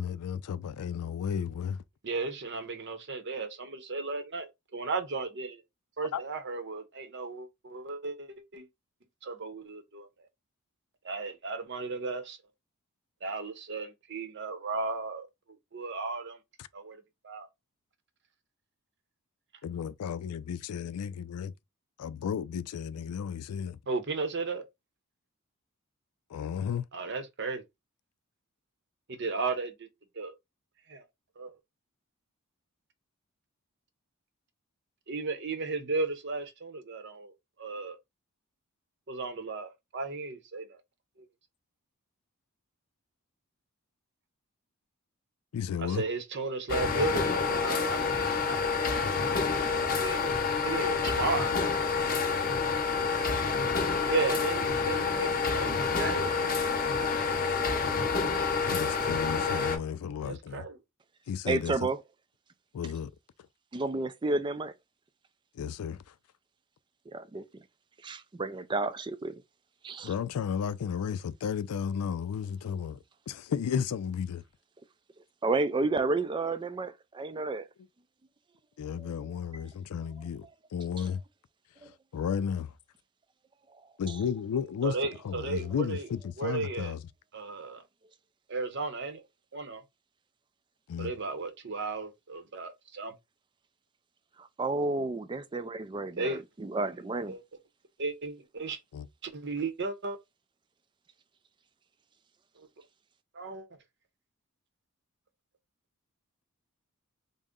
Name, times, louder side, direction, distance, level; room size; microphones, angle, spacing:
voice 1, 0.0-0.7 1.2-1.8 6.1-6.2 19.6-21.5 22.0-23.8 26.3-26.9 45.5-46.0 58.7-60.7 61.3-61.9 62.7-63.1 65.6-66.1 70.0-73.0 73.3-74.4 78.8-80.5 80.7-81.2 81.8-82.7 84.0-84.9 85.2-87.0 90.9-91.1 98.9-99.1, left 7 dB, 85° left, 0.4 m, -33 dB
voice 2, 2.0-5.6 6.0-8.7 9.2-10.1 11.0-12.4 13.2-15.3 15.7-16.4 16.7-17.5 23.9-24.6 26.9-27.6 29.1-29.9 30.1-30.3 30.9-31.1 31.4-31.5 35.1-37.3 37.6-38.0 39.1-40.8 41.2-41.3 45.8-48.8 49.2-51.5 54.1-56.7 59.3-59.8 60.2-60.8 84.8-86.1 86.4-86.9 87.3-87.8 88.5-89.2 89.5-89.8 91.0-93.1 96.2-96.4 97.3-97.4 98.0-98.8 99.2-100.2 102.6-102.7 103.3-103.7, right 3 dB, 50° right, 0.7 m, -35 dB
sound 1, 46.7-59.8, left 5 dB, 40° left, 0.7 m, -28 dB
voice 3, 61.5-62.0 63.7-64.7 67.1-67.4 68.0-69.4 69.8-70.1 75.4-77.7 79.0-79.1 94.4-97.3, right 3 dB, 20° right, 0.3 m, -31 dB
3.8 x 2.1 x 3.6 m
head